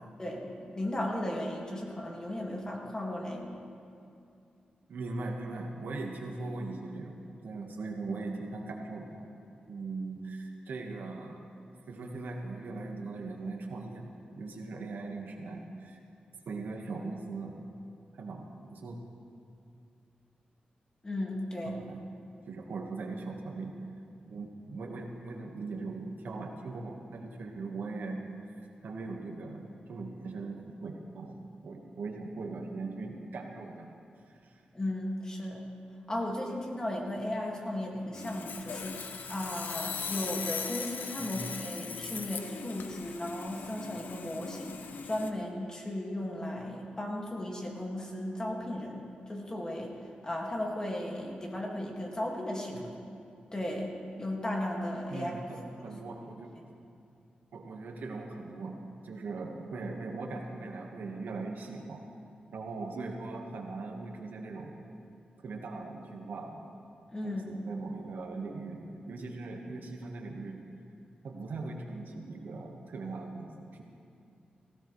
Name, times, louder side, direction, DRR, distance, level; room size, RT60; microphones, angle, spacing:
voice 1, 0.2-3.6 21.0-21.8 34.7-35.7 36.1-52.9 53.5-53.9 54.2-55.3 55.8-55.9 67.1-67.5, left 1 dB, 25° left, -1 dB, 2.0 m, -36 dB
voice 2, 4.9-7.2 7.4-9.3 9.7-11.4 11.9-16.0 16.5-17.6 18.1-19.0 21.6-22.0 22.5-23.9 24.3-31.4 31.6-33.9 34.3-34.5 41.2-41.5 52.7-53.0 55.1-56.5 57.5-62.0 62.5-64.7 65.4-66.7 67.2-70.6 71.2-73.8, right 3 dB, 85° right, 2 dB, 1.5 m, -40 dB
Sawing, 38.1-45.3, left 6 dB, 85° left, 0.8 m, -40 dB
18.0 x 16.0 x 3.2 m, 2.5 s
wide cardioid pair, 110°, 3 cm